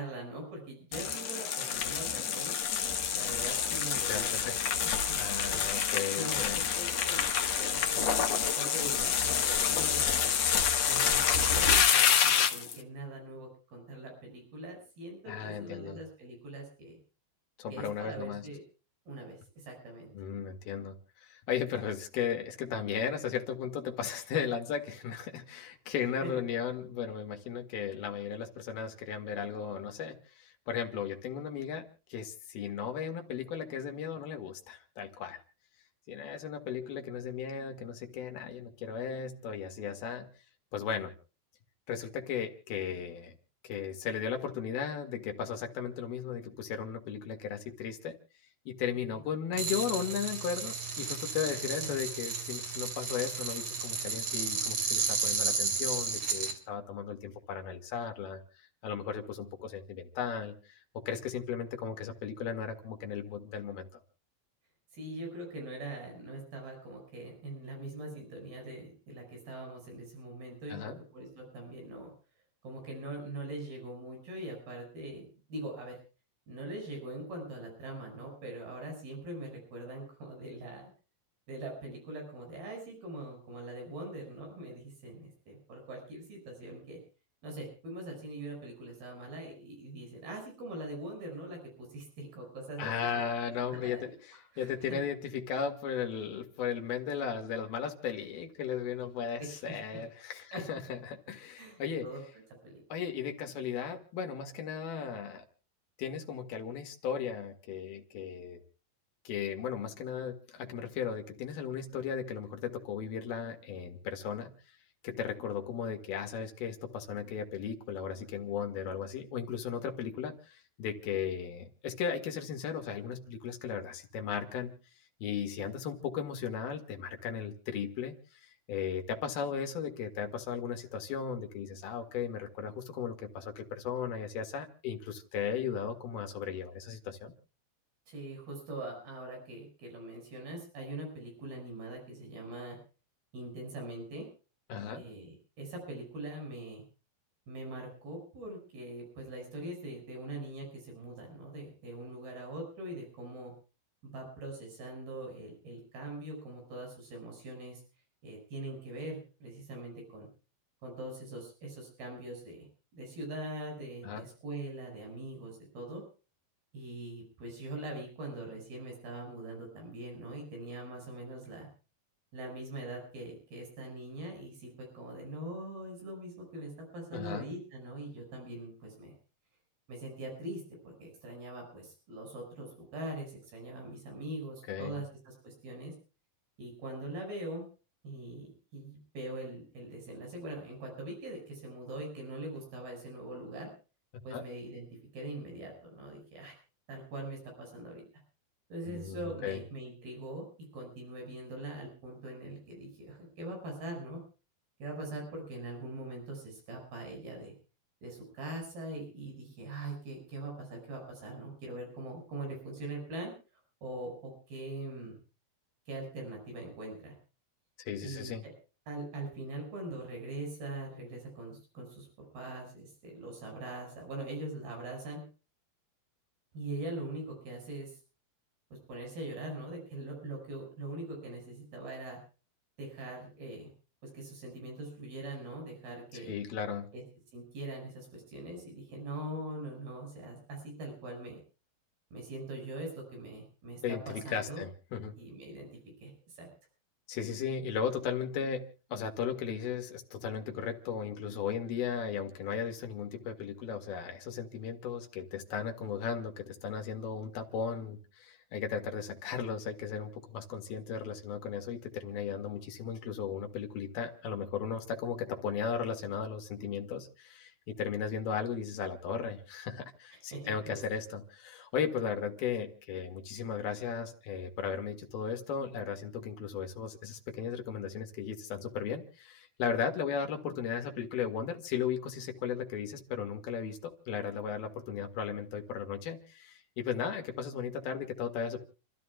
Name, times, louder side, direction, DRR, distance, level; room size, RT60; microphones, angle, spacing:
voice 1, 0.0-2.5 3.1-5.6 6.2-8.1 8.6-10.3 10.8-17.0 17.7-18.6 19.1-20.1 26.2-26.3 49.0-49.2 51.5-51.9 64.9-72.1 72.6-76.0 76.5-80.9 81.5-87.0 87.4-93.1 93.5-95.0 99.4-100.0 100.5-100.6 101.6-102.2 102.6-102.8 125.6-125.7 138.1-142.8 143.3-144.3 144.9-146.8 147.5-153.5 154.0-157.8 158.2-160.3 160.8-162.7 162.9-166.0 166.7-171.7 172.3-179.1 179.9-185.9 186.6-187.7 188.0-193.7 194.2-194.9 195.1-196.6 196.9-198.1 198.7-204.2 204.8-207.5 208.0-213.3 213.8-215.2 215.9-217.1 218.0-218.3 218.9-222.1 222.3-225.2 226.5-228.0 228.9-232.2 232.8-233.7 234.0-236.3 236.9-237.0 237.3-241.4 242.1-244.7 245.2-245.7 246.0-246.5 270.1-270.8, right 1 dB, 85° right, 1 dB, 7.5 m, -42 dB
sound 1, 0.9-12.8, left 8 dB, 55° left, 2.3 m, -28 dB
voice 2, 3.9-4.6 5.2-6.6 15.3-16.0 17.6-18.5 20.1-35.4 36.1-40.3 40.7-41.1 41.9-43.3 43.6-48.2 48.7-64.0 70.7-71.0 92.8-102.1 102.9-105.5 106.0-108.6 109.3-114.5 115.0-124.7 125.2-137.3 144.7-145.0 164.0-164.3 177.1-177.5 184.7-185.0 194.3-194.4 198.9-199.6 217.8-218.5 236.1-236.9 243.8-245.2 247.1-288.6, left 7 dB, 90° left, 4 dB, 3.7 m, -36 dB
sound 2, 49.5-56.5, right 5 dB, 45° right, 3.9 m, -33 dB
29.5 x 14.0 x 2.3 m, 0.35 s
omnidirectional pair, 4.2 m